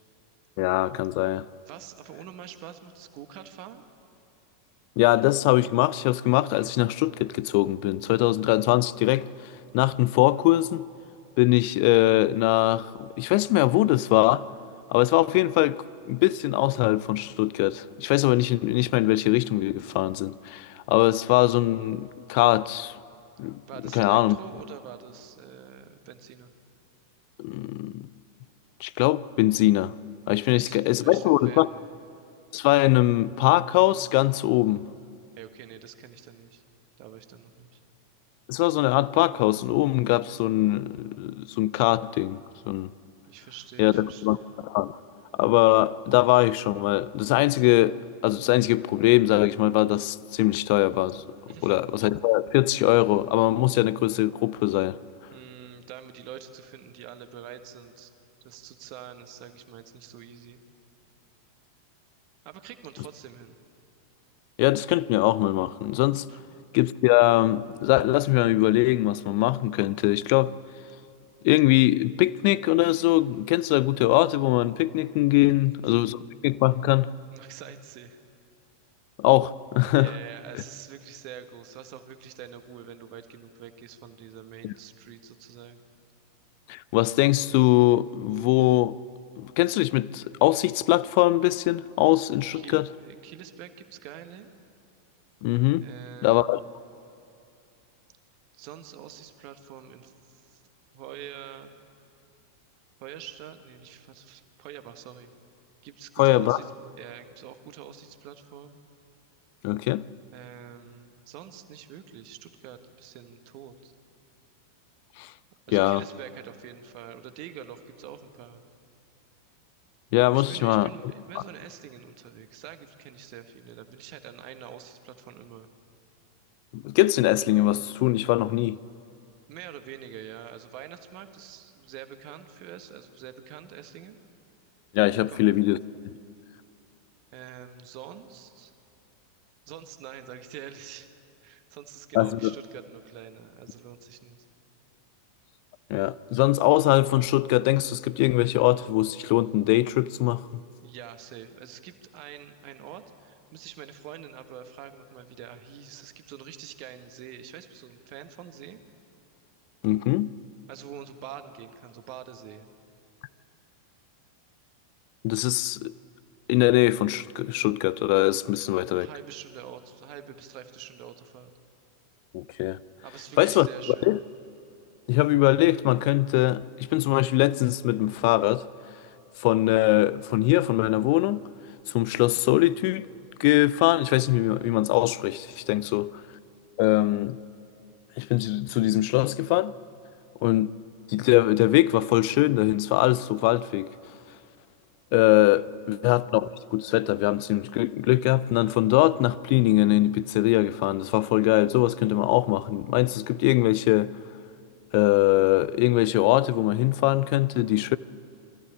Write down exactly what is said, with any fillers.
Ja, kann sein. Was aber unnormal Spaß macht, ist Go-Kart fahren. Ja, das habe ich gemacht. Ich habe es gemacht, als ich nach Stuttgart gezogen bin. zwanzig dreiundzwanzig direkt nach den Vorkursen bin ich äh, nach, ich weiß nicht mehr, wo das war, aber es war auf jeden Fall ein bisschen außerhalb von Stuttgart. Ich weiß aber nicht, nicht mehr, in welche Richtung wir gefahren sind. Aber es war so ein Kart, War das keine Ahnung. Elektro oder war das äh, Benziner? Ich glaube Benziner. Aber ich bin nicht, es, weißt du, wo das Okay. war? Es war in einem Parkhaus ganz oben. Ey, okay, nee, das kenne ich dann nicht. Da war ich dann noch nicht. Es war so eine Art Parkhaus und oben gab es so ein, so ein Kart-Ding. So ein, Ich verstehe, ja, ich da konnte man verstehe. fahren. Aber da war ich schon, weil das einzige, also das einzige Problem, sage ich mal, war, dass es ziemlich teuer war. Oder was heißt teuer? vierzig Euro. Aber man muss ja eine größere Gruppe sein. Mm, da irgendwie die Leute zu finden, die alle bereit sind, das zu zahlen, ist, sage ich mal, jetzt nicht so easy. Aber kriegt man trotzdem hin. Ja, das könnten wir auch mal machen. Sonst gibt es ja, sa- lass mich mal überlegen, was man machen könnte. Ich glaube, irgendwie ein Picknick oder so. Kennst du da gute Orte, wo man picknicken gehen, also so ein Picknick machen kann? Nach Sightsee. Auch. Ja, ja, ja, es ist wirklich sehr groß. Du hast auch wirklich deine Ruhe, wenn du weit genug weggehst von dieser Main Street sozusagen. Was denkst du, wo, kennst du dich mit Aussichtsplattformen ein bisschen aus in Kiel, Stuttgart? äh, Kielesberg gibt's geile. Mhm. Da war, Ähm, sonst Aussichtsplattform in Feuer, Feuerstadt? Nee, nicht was, Feuerbach, sorry. Gibt's gute Aussichts, Feuerbach. ja, gibt's auch gute Aussichtsplattformen. Okay. Ähm, sonst nicht wirklich. Stuttgart ein bisschen tot. Also Ja. Killesberg halt auf jeden Fall. Oder Degerloch gibt's auch ein paar. Ja, Aber ich muss ich bin, ich mal. bin mehr so in Esslingen unterwegs. Da kenne ich sehr viele. Da bin ich halt an einer Aussichtsplattform immer. Gibt es in Esslingen was zu tun? Ich war noch nie. Mehr oder weniger, ja. Also Weihnachtsmarkt ist sehr bekannt für es, also sehr bekannt, Esslingen. Ja, ich habe viele Videos. Ähm, sonst, sonst nein, sage ich dir ehrlich. Sonst ist genau wie Also, Stuttgart nur kleiner, also lohnt sich nicht. ja. Sonst außerhalb von Stuttgart, denkst du, es gibt irgendwelche Orte, wo es sich lohnt, einen Daytrip zu machen? Ja, safe. Also es gibt ein, einen Ort, müsste ich meine Freundin aber fragen nochmal, wie der hieß. Es gibt so einen richtig geilen See. Ich weiß, bist du ein Fan von See? Mhm. Also wo man so baden gehen kann, so Badesee. Das ist in der Nähe von Stuttg- Stuttgart oder ist ein bisschen weiter weg? Halbe Stunde Auto, halbe bis dreiviertel Stunde Autofahrt. Okay. Aber es ist Weißt wirklich du, was sehr ich schön. überlegt? Ich habe überlegt, man könnte, ich bin zum Beispiel letztens mit dem Fahrrad von, äh, von hier, von meiner Wohnung, zum Schloss Solitude gefahren. Ich weiß nicht, wie, wie man es ausspricht. Ich denke so, ähm, ich bin zu, zu diesem Schloss gefahren und die, der, der Weg war voll schön dahin. Es war alles so Waldweg. Äh, wir hatten auch echt gutes Wetter, wir haben ziemlich Glück, Glück gehabt und dann von dort nach Pliningen in die Pizzeria gefahren. Das war voll geil. Sowas könnte man auch machen. Meinst du, es gibt irgendwelche, äh, irgendwelche Orte, wo man hinfahren könnte, die schön.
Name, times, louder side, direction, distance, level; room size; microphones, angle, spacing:
voice 1, 0.6-1.5 5.0-9.3 9.7-10.8 11.4-14.4 14.9-22.9 23.4-23.6 23.9-24.4 27.4-28.1 28.8-29.9 30.3-31.7 32.5-34.9 38.5-42.4 42.7-42.9 43.8-44.4 44.6-45.0 45.4-51.2 51.6-55.0 64.6-66.3 66.7-70.5 71.4-77.1 79.2-80.1 84.6-84.7 86.7-89.0 89.4-92.9 95.4-95.8 96.2-96.6 106.2-106.6 109.6-110.0 115.2-115.3 115.7-116.0 120.1-120.9 126.7-128.8 134.9-135.8 136.0-136.1 142.1-142.5 145.9-150.5 159.8-160.3 165.2-165.9 166.5-169.1 172.3-172.8 173.4-173.7 174.1-174.2 175.1-178.6 179.4-181.5 181.9-183.1 183.4-186.2 186.8-187.4 188.2-189.7 190.4-190.7 191.1-193.9 195.1-204.1 204.9-208.0, left 18 dB, 45° left, 0.4 m, -22 dB
voice 2, 1.6-3.8 23.7-26.5 30.5-31.9 35.4-36.6 37.0-37.8 43.3-44.5 51.5-51.8 55.3-58.1 58.4-60.6 62.4-63.5 66.3-66.6 75.5-75.9 77.3-78.2 80.0-85.9 92.5-94.5 95.8-96.6 98.5-100.6 100.9-101.7 103.0-105.3 105.8-106.7 107.0-108.8 110.3-113.9 115.7-118.6 120.3-125.7 129.5-134.2 135.3-135.4 137.3-138.7 139.7-141.1 141.4-144.5 150.8-158.8 160.7-162.7 168.9-171.5 173.0-174.1 185.7-186.0 195.5-195.6, right 9 dB, 45° right, 1.4 m, -45 dB
23.5 x 15.0 x 8.7 m
figure-of-eight pair, 90°, 0 cm